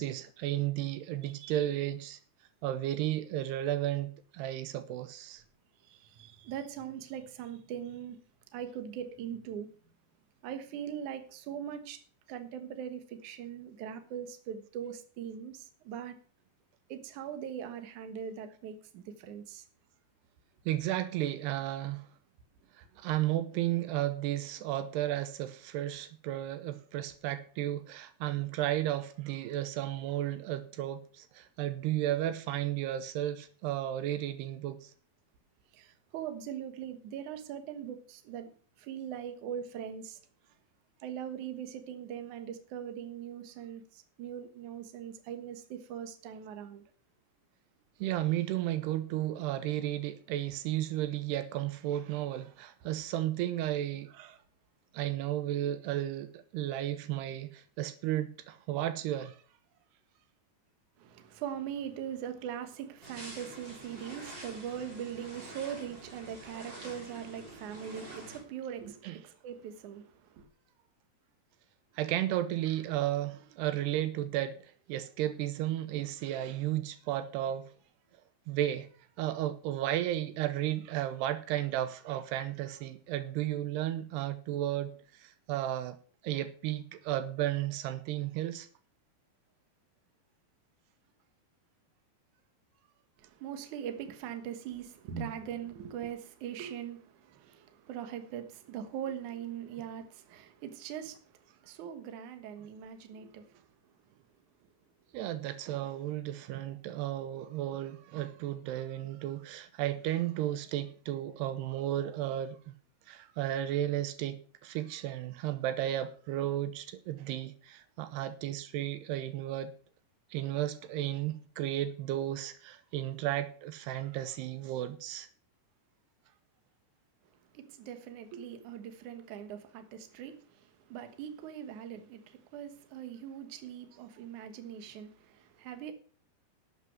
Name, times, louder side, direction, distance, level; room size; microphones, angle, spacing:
voice 1, 0.0-2.2 2.6-5.4 20.7-22.1 22.8-34.9 48.0-54.1 54.9-59.4 66.4-66.5 69.0-69.3 72.0-77.7 78.5-78.9 79.2-86.0 86.2-88.7 105.1-112.7 113.1-119.7 120.3-125.3, right 13 dB, 80° right, 2.9 m, -33 dB
voice 2, 1.2-1.7 5.8-8.2 8.5-9.7 10.4-12.0 12.3-16.2 16.9-19.6 35.7-38.5 38.8-40.2 41.0-46.8 54.1-54.4 61.0-70.5 93.2-103.6 127.5-135.9, right 9 dB, 60° right, 2.4 m, -41 dB
sound 1, 63.0-68.4, right 2 dB, 25° right, 4.6 m, -47 dB
12.0 x 8.2 x 6.0 m
omnidirectional pair, 4.7 m